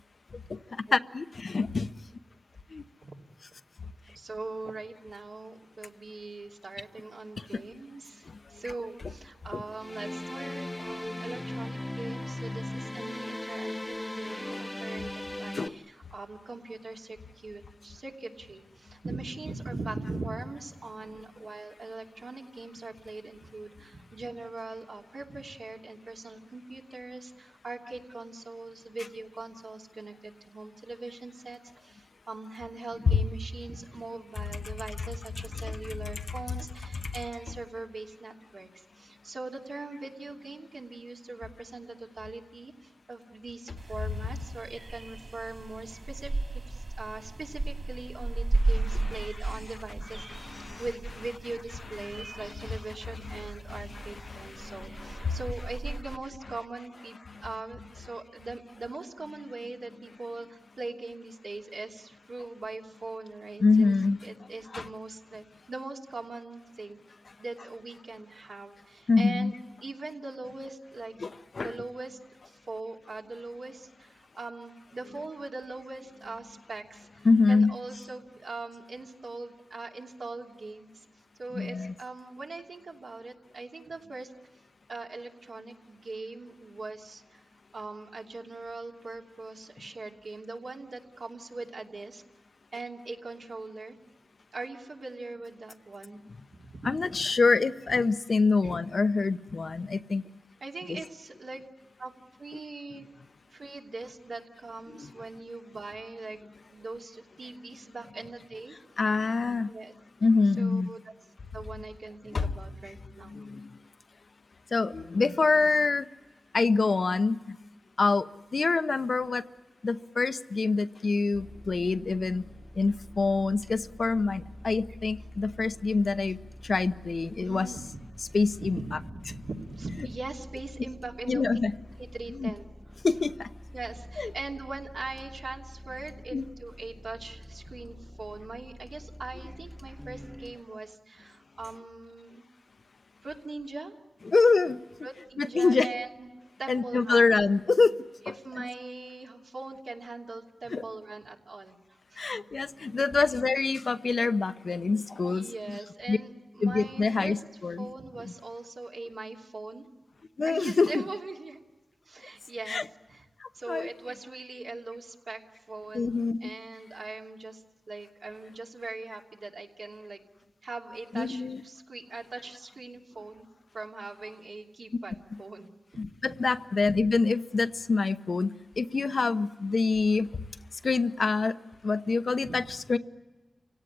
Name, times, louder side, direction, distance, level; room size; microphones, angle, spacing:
voice 1, 0.5-1.9 2.7-2.8 9.5-9.6 15.5-15.7 33.1-33.2 48.9-49.3 50.3-50.8 52.1-52.2 53.3-53.4 54.3-55.4 63.6-64.2 64.7-64.8 69.1-69.5 71.2-71.3 71.6-71.7 77.2-77.7 81.6-81.9 96.8-100.2 100.9-101.0 102.9-103.0 109.0-109.7 110.2-110.9 112.3-112.5 113.3-113.7 114.7-116.1 116.5-117.4 118.0-118.3 118.5-119.4 119.8-122.4 122.8-126.4 126.6-127.7 128.3-128.8 131.3-131.7 132.3-132.5 133.0-133.5 134.2-134.3 136.3-136.4 144.3-144.8 145.4-145.9 146.7-148.0 150.7-150.8 152.2-155.8 156.1-156.2 156.6-157.4 157.6-157.9 160.4-160.9 162.7-162.8 163.4-163.9 165.9-166.5 171.1-171.6 176.0-180.3 180.8-181.5 181.8-182.6 182.9-183.0, left 4 dB, 70° left, 0.8 m, -26 dB
voice 2, 4.1-46.3 46.7-57.2 57.4-63.9 64.2-67.0 67.4-69.5 69.8-71.1 71.6-72.2 72.4-81.0 81.4-84.3 84.9-87.4 87.7-92.2 92.7-94.0 94.5-96.2 96.5-96.9 97.2-97.4 100.6-101.6 102.0-102.1 102.4-103.0 103.5-106.4 106.7-108.8 109.7-109.9 110.6-111.1 111.5-113.4 124.9-125.0 127.4-128.1 128.6-131.4 132.0-132.7 133.7-142.4 143.2-143.9 145.0-146.3 146.6-147.2 148.4-152.4 153.2-153.4 155.3-157.4 157.8-159.9 160.4-161.6 162.1-163.3 163.5-170.2 170.6-173.5 173.7-175.7 182.4-182.8, right 3 dB, 75° right, 2.9 m, -41 dB
sound 1, 9.8-15.7, left 1 dB, 20° left, 0.8 m, -37 dB
sound 2, 43.8-56.0, right 2 dB, 50° right, 3.7 m, -34 dB
sound 3, 121.3-140.5, equal, 5° right, 1.1 m, -47 dB
30.0 x 17.5 x 10.0 m
cardioid pair, 50°, 0 cm